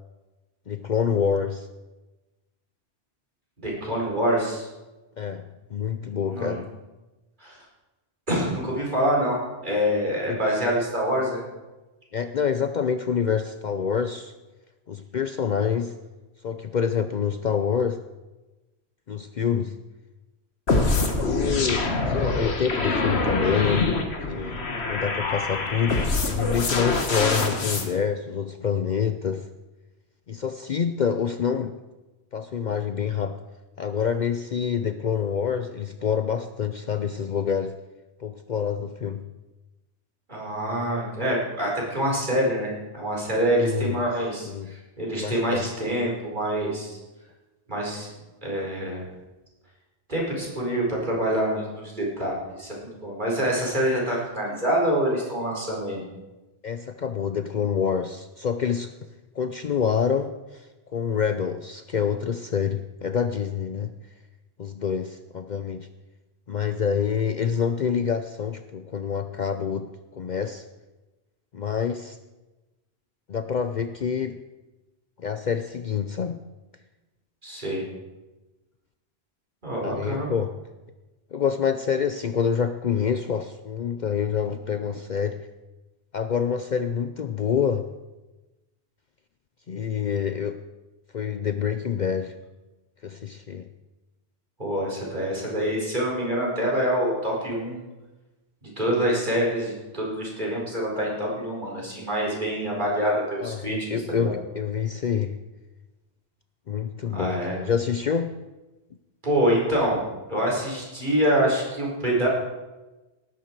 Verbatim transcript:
The Clone Wars. The Clone Wars? É, muito boa, cara. Nunca ouvi falar, não. É, é baseado em Star Wars, né? É, não, exatamente o universo Star Wars, os personagens, só que, por exemplo, no Star Wars, nos filmes, sei lá, tem o tempo do filme também, né? Não dá pra passar tudo, muito não explora outros universos, outros planetas, e só cita, ou senão passa uma imagem bem rápida. Agora nesse The Clone Wars, ele explora bastante, sabe, esses lugares pouco explorados no filme. Ah, é, até porque é uma série, né? É uma série, eles têm Sim, mais, sim, eles têm mais bastante. tempo, mais, mais é, tempo disponível para trabalhar nos, nos detalhes. Isso é muito bom. Mas essa série já está finalizada ou eles estão lançando ainda? Essa acabou, The Clone Wars. Só que eles continuaram com Rebels, que é outra série. É da Disney, né? Os dois, obviamente. Mas aí eles não têm ligação, tipo, quando um acaba, o outro começa. Mas dá pra ver que é a série seguinte, sabe? Sei. Oh, Aí, bacana. pô, eu gosto mais de série assim, quando eu já conheço o assunto, aí eu já pego uma série. Agora, uma série muito boa que eu, foi The Breaking Bad que eu assisti. Pô, essa daí, essa daí, se eu não me engano, até ela é o top um de todas as séries de todos os tempos, ela tá em top um, mano. Assim, mais bem avaliada pelos Ah, críticos, eu, tá eu, ligado? eu vi isso aí. Muito Ah, bom, cara. Já é. assistiu? Pô, então, eu assistia, acho que um pedaço.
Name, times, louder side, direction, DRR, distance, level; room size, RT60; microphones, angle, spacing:
voice 1, 0.7-1.7 5.2-6.7 10.3-10.4 12.1-14.3 14.9-15.9 16.4-18.0 19.1-19.8 21.3-24.0 24.3-24.6 24.9-29.5 30.3-31.8 32.3-33.4 33.8-37.8 38.2-39.3 43.6-44.0 44.5-44.7 45.1-45.7 56.6-58.9 59.4-63.9 64.6-65.9 66.5-69.9 70.2-70.7 71.5-72.2 73.3-74.4 75.2-76.4 79.8-80.6 81.3-85.5 86.1-87.9 89.7-90.6 91.1-92.4 93.0-93.7 103.4-105.4 106.7-108.4, left 7 dB, 50° left, 9 dB, 0.7 m, -27 dB
voice 2, 3.6-4.7 6.3-6.6 7.4-7.6 8.3-11.4 40.3-47.0 47.7-48.1 48.4-49.1 50.1-56.0 77.4-77.8 79.6-80.3 94.6-97.8 98.6-104.3 107.1-107.5 109.2-110.0 110.3-112.3, equal, 45° right, -3 dB, 5.1 m, -26 dB
sound 1, 20.7-27.9, left 3 dB, 75° left, 1.8 m, -25 dB
19.0 x 11.0 x 4.6 m, 1.1 s
omnidirectional pair, 1.1 m